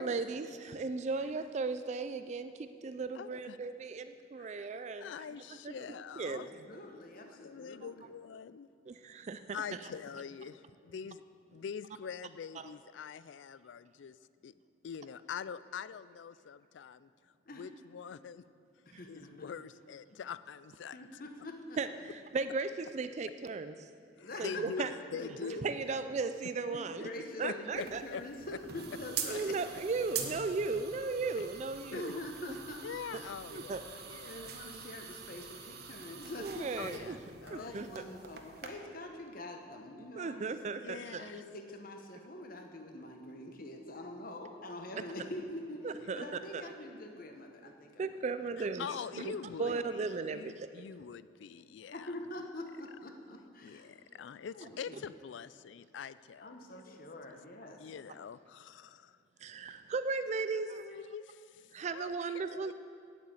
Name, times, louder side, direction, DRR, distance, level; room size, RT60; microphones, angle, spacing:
voice 1, 0.0-2.5 2.8-5.1 5.6-5.9 6.2-6.4 8.9-9.6 21.8-23.7 24.4-24.9 25.6-27.1 27.4-28.0 29.3-32.2 33.1-33.2 33.5-33.8 36.4-37.2 37.5-38.0 40.2-41.3 45.8-46.3 46.5-46.6 48.0-48.9 49.2-50.5 59.4-60.8 61.7-62.7, right 4 dB, 35° right, 11 dB, 0.3 m, -36 dB
voice 2, 3.1-3.6 4.4-4.7 5.0-6.5 7.2-8.7 9.5-11.2 11.5-14.2 14.4-14.5 14.8-17.1 17.5-18.4 19.1-21.2 24.2-25.5 26.0-26.1 27.4-28.2 31.4-31.5 31.9-32.0 32.8-34.5 36.8-37.9 40.7-41.4 48.6-52.1 53.6-57.0 57.8-59.2 60.5-62.7, left 7 dB, 70° left, 16 dB, 0.3 m, -44 dB
voice 3, 6.3-7.9 9.7-10.0 17.5-17.6 18.9-19.5 20.9-21.8 24.2-24.6 25.1-25.6 26.7-29.5 31.9-32.8 34.3-36.7 37.5-40.4 41.2-45.8 46.1-48.1 51.9-55.0 56.4-57.8, left 1 dB, 45° left, 4 dB, 1.1 m, -45 dB
sound 1, 27.7-38.7, right 7 dB, 55° right, 1.0 m, -45 dB
8.7 x 8.2 x 8.1 m, 2.4 s
head